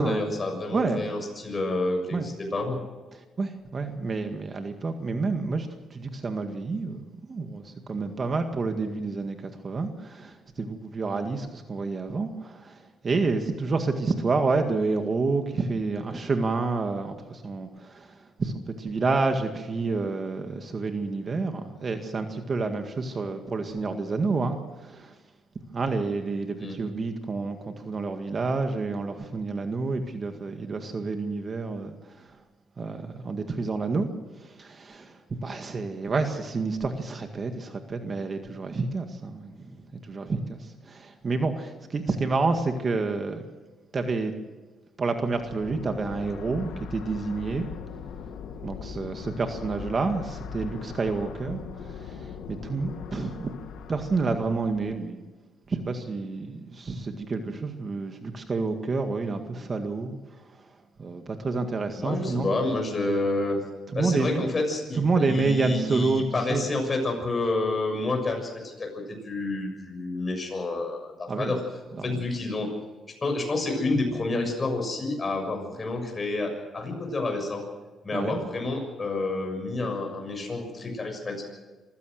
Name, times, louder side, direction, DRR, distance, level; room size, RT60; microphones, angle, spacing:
voice 1, 0.0-2.8 26.6-26.8 62.0-63.6 63.9-71.6 72.0-72.7 73.2-77.6 78.0-81.4, left 2 dB, 30° left, 3 dB, 6.8 m, -29 dB
voice 2, 0.7-1.0 2.1-2.3 3.1-7.0 7.3-25.1 25.7-32.4 32.8-34.1 34.3-43.4 43.9-44.3 45.0-47.7 48.6-53.5 53.9-55.2 55.7-60.2 60.5-60.6 61.0-62.5 63.9-64.5 64.9-66.7 71.3-71.6 72.0-72.3 78.1-78.4, right 3 dB, 40° right, 6 dB, 1.9 m, -29 dB
sound 1, 45.1-55.0, left 6 dB, 85° left, 1.9 m, -40 dB
26.0 x 15.5 x 6.6 m, 1.2 s
cardioid pair, 90°, 0 cm